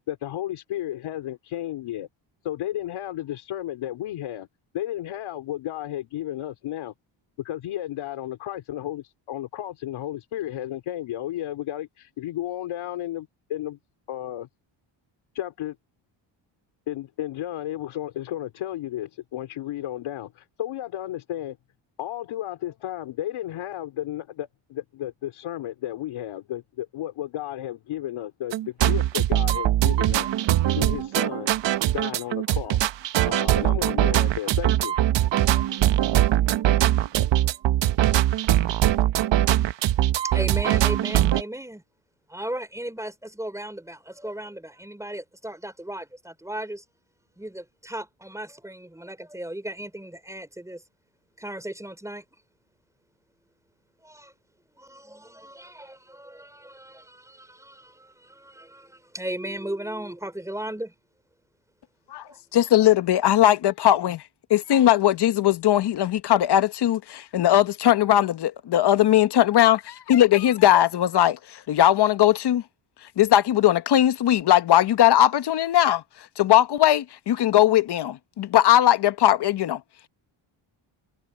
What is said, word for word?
that the Holy Spirit hasn't came yet. So they didn't have the discernment that we have. They didn't have what God had given us now, because he hadn't died on the Christ and the Holy on the cross, and the Holy Spirit hasn't came yet. Oh yeah, we got to. If you go on down in the in the uh, chapter in in John, it was on, it's going to tell you this once you read on down. So we have to understand, all throughout this time, they didn't have the the, the, the discernment that we have, the, the what what God has given us, the, the gift that God has given us through His Son dying on the cross. Uh, and I'm going to be right there. Thank you. Amen, amen, amen. All right, anybody, let's go roundabout. Let's go roundabout. Anybody, let's start Doctor Rogers. Doctor Rogers, you're the top on my screen from what I can tell. You got anything to add to this conversation on tonight? Amen. Moving on. Prophet Yolanda. Just a little bit. I like that part when it seemed like what Jesus was doing. He he caught the attitude, and the others turned around. The, the other men turned around. He looked at his guys and was like, "Do y'all want to go too?" This like he was doing a clean sweep. Like, while you got an opportunity now to walk away, you can go with them. But I like that part. You know,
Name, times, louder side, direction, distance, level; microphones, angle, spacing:
voice 1, 0.1-2.1 2.4-4.5 4.7-6.9 7.4-13.8 14.1-14.5 15.3-15.8 16.9-21.6 22.0-30.3 30.7-31.5 31.9-32.9 33.3-35.0, left 13 dB, 85° left, 3.9 m, -33 dB
sound 1, 28.5-41.4, right 12 dB, 65° right, 1.0 m, -21 dB
voice 2, 40.2-41.8 42.3-46.8 47.4-50.8 51.4-52.2 54.0-54.3 54.8-60.9 62.3-62.4, right 1 dB, 5° right, 3.3 m, -36 dB
voice 3, 62.5-64.2 64.5-72.6 73.2-76.0 76.4-79.8, left 12 dB, 55° left, 1.0 m, -19 dB
cardioid pair, 115°, 47 cm